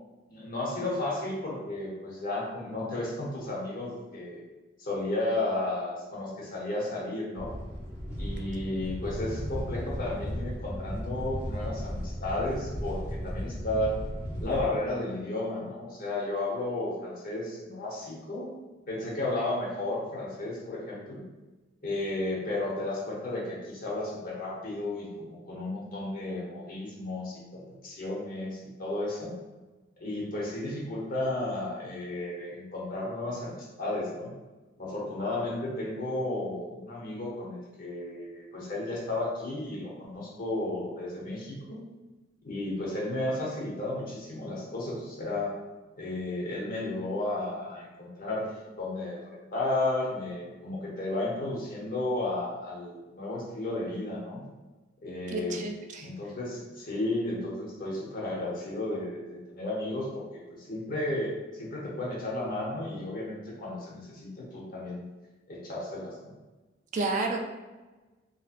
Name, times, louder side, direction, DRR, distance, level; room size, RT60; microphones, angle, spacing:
voice 1, 0.3-4.4 4.8-7.5 8.2-13.9 14.4-18.5 18.9-21.2 21.8-29.3 30.0-34.3 34.8-41.8 42.4-45.5 46.0-48.5 48.8-54.4 55.0-55.6 56.0-65.0 65.5-66.3, left 2 dB, 45° left, -4 dB, 0.9 m, -33 dB
sound 1, 7.3-14.7, equal, 10° right, 0.8 m, -35 dB
voice 2, 55.3-56.1 66.9-67.4, right 2 dB, 40° right, 2 dB, 0.3 m, -30 dB
3.1 x 2.8 x 2.4 m, 1.2 s
head